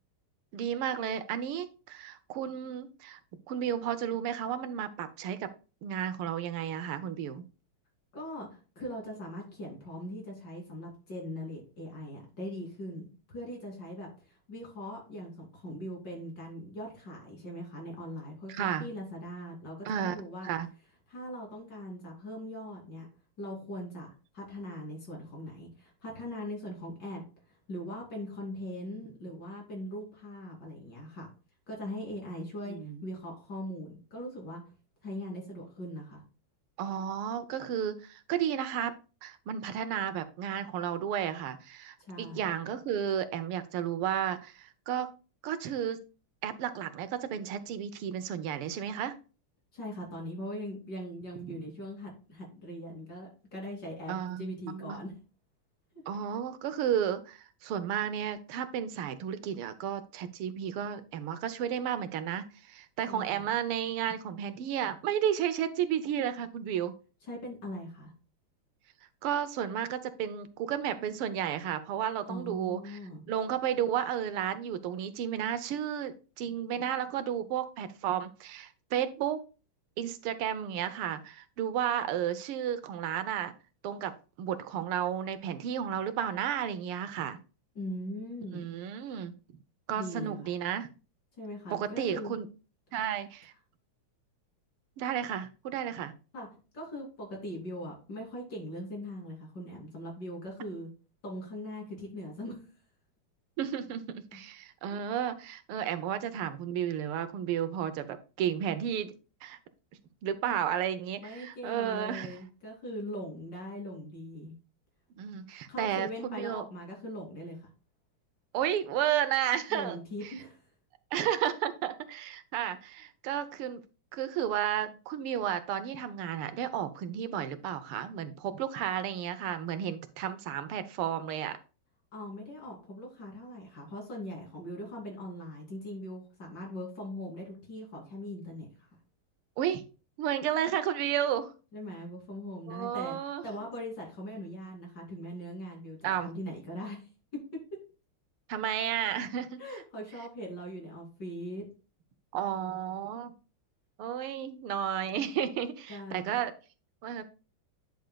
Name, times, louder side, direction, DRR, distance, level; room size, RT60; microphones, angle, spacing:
voice 1, 0.5-3.2 3.5-5.5 5.8-7.5 18.5-18.9 19.9-20.2 20.4-20.7 32.7-33.0 36.8-39.0 39.2-45.1 45.4-46.0 46.4-49.2 51.5-51.6 54.1-55.0 56.1-66.9 69.2-73.0 73.3-79.4 80.0-83.5 83.8-84.1 84.4-87.4 88.5-89.3 89.9-90.9 91.7-92.5 92.9-93.5 95.0-96.1 103.6-109.1 109.4-109.6 110.2-112.4 115.2-116.6 118.5-120.0 120.2-120.3 121.1-123.8 124.1-131.6 139.6-139.8 140.2-141.5 142.7-143.5 146.0-146.3 148.5-149.8 152.3-153.3 154.0-156.5 157.0-157.2, right 9 dB, 85° right, 11 dB, 1.6 m, -32 dB
voice 2, 8.1-20.5 21.1-23.1 23.4-24.1 24.3-27.2 27.7-31.3 31.7-32.8 33.0-34.6 35.0-36.2 42.0-42.5 49.7-55.1 63.1-63.4 67.3-68.1 72.3-73.3 87.8-88.7 89.9-90.4 91.4-92.4 92.9-93.0 96.3-96.5 96.7-100.9 101.2-102.6 104.3-104.4 104.9-105.0 110.4-110.6 111.2-114.5 115.7-117.7 119.7-120.6 132.1-138.9 141.7-143.2 143.4-147.1 147.3-147.4 149.6-151.6 155.9-156.4, equal, 50° left, -1 dB, 3.4 m, -41 dB
10.5 x 6.3 x 2.2 m, 0.34 s
omnidirectional pair, 2.4 m